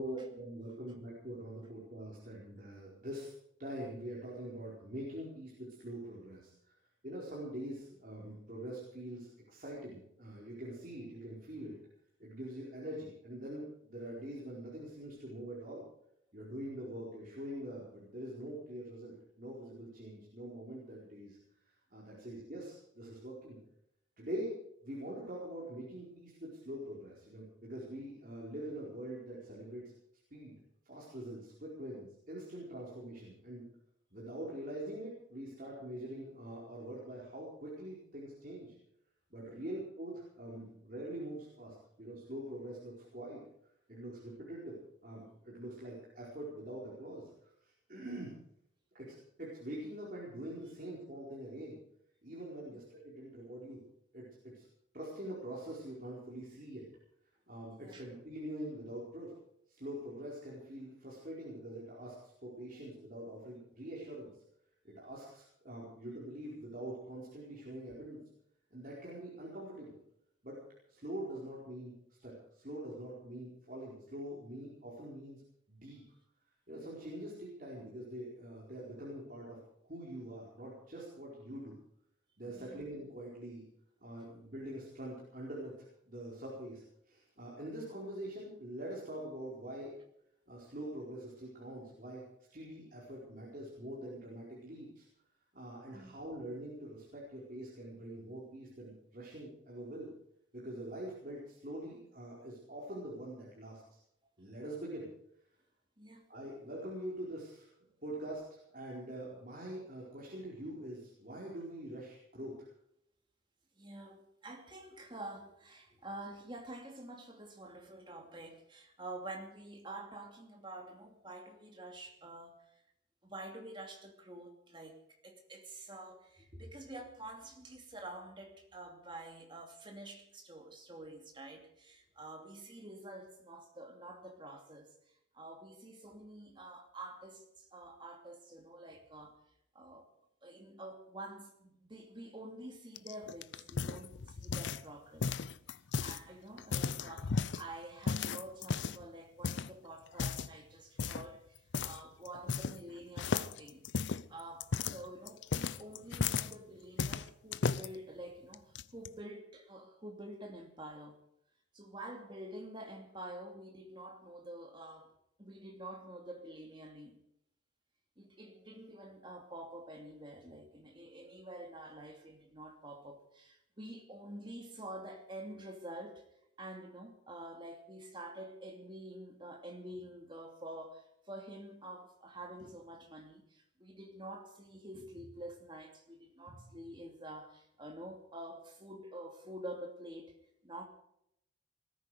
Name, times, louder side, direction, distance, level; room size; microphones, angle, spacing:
voice 1, 0.0-3.3 3.6-6.7 7.0-11.8 12.2-15.8 16.3-21.4 21.9-23.6 24.2-24.5 24.8-29.8 30.3-30.6 30.9-33.7 34.1-38.7 39.3-43.4 43.9-47.3 47.6-48.3 48.9-51.8 52.2-53.8 54.1-54.7 54.9-56.8 57.5-59.3 59.7-64.3 64.8-68.2 68.7-69.9 70.4-70.6 70.9-71.9 72.2-75.4 75.7-76.0 76.7-79.6 79.8-81.7 82.4-83.6 84.0-85.7 86.1-90.0 90.5-92.2 92.5-95.0 95.5-100.1 100.5-103.8 104.4-105.1 106.3-107.7 108.0-112.7, right 1 dB, 45° right, 4.7 m, -44 dB
voice 2, 106.0-106.3 113.8-122.6 123.2-134.9 135.3-139.4 139.7-140.1 140.4-145.3 145.7-153.8 154.3-161.2 161.7-165.1 165.4-167.2 168.2-176.2 176.6-190.3 190.6-190.9, right 1 dB, 25° right, 2.6 m, -48 dB
sound 1, 143.0-144.9 145.2-146.2 146.6-147.6 148.1-149.0 149.4-149.7 150.1-150.5 151.0-151.3 151.7-152.0 152.2-152.9 153.2-156.5 157.0-157.9 158.5-159.1, left 5 dB, 65° left, 0.5 m, -35 dB
20.0 x 14.0 x 5.0 m
head